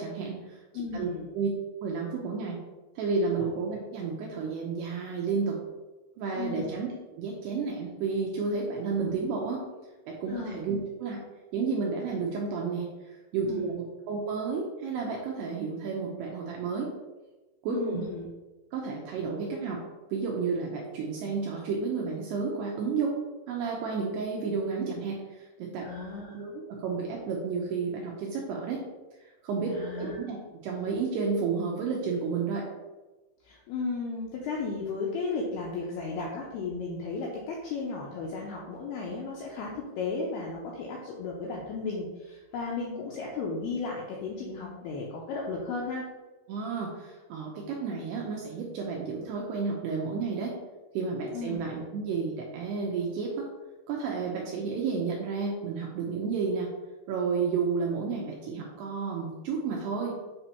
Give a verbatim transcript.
chẳng hạn, chỉ cần Ừm. mười mười lăm phút mỗi ngày, thay vì là mình cố gắng dành một cái thời gian dài liên tục. Và để Ừm. tránh cái cảm giác chán nản vì chưa thấy bản thân mình tiến bộ á, bạn cũng có thể Ờ. ghi chú lại những gì mình đã làm được trong tuần nè, dù chỉ là Ừm. một ô mới hay là bạn có thể hiểu thêm một đoạn hội thoại mới. Cuối cùng á, Ừm. có thể thay đổi cái cách học, ví dụ như là bạn chuyển sang trò chuyện với người bản xứ qua ứng dụng hoặc là qua những cái video ngắn chẳng hạn, để tạo À. mới và không bị áp lực như khi bạn học trên sách vở đấy. Không biết là cái À. ý nào trong mấy ý trên phù hợp với lịch trình của mình vậy? Ừm, thực ra thì với cái lịch làm việc dày đặc á, thì mình thấy là cái cách chia nhỏ thời gian học mỗi ngày á, nó sẽ khá thực tế và nó có thể áp dụng được với bản thân mình. Và mình cũng sẽ thử ghi lại cái tiến trình học để có cái động lực hơn ha. Ờ, ờ, cái cách này á, nó sẽ giúp cho bạn giữ thói quen học đều mỗi ngày đấy. Khi mà bạn xem Ừm. lại những gì đã ghi chép á, có thể bạn sẽ dễ dàng nhận ra mình học được những gì nè, rồi dù là mỗi ngày bạn chỉ học có một chút mà thôi.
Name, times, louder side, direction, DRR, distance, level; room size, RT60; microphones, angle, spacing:
voice 1, 0.0-1.1 1.3-1.5 1.8-2.6 3.0-5.6 6.2-6.9 7.2-9.6 10.1-11.2 11.5-12.9 13.3-16.9 17.6-18.1 18.7-19.8 20.1-23.2 23.5-25.9 26.3-28.8 29.2-30.4 30.6-32.7 46.5-50.6 50.9-53.5 53.9-56.7 57.1-60.2, right 5 dB, 85° right, -1 dB, 2.4 m, -31 dB
voice 2, 0.7-1.3 3.4-3.5 6.3-6.8 10.3-10.6 13.5-13.7 17.7-18.3 25.8-26.5 29.7-30.2 33.4-46.1 51.3-51.6, left 4 dB, 80° left, -2 dB, 2.3 m, -34 dB
7.6 x 2.9 x 5.6 m, 1.2 s
omnidirectional pair, 5.6 m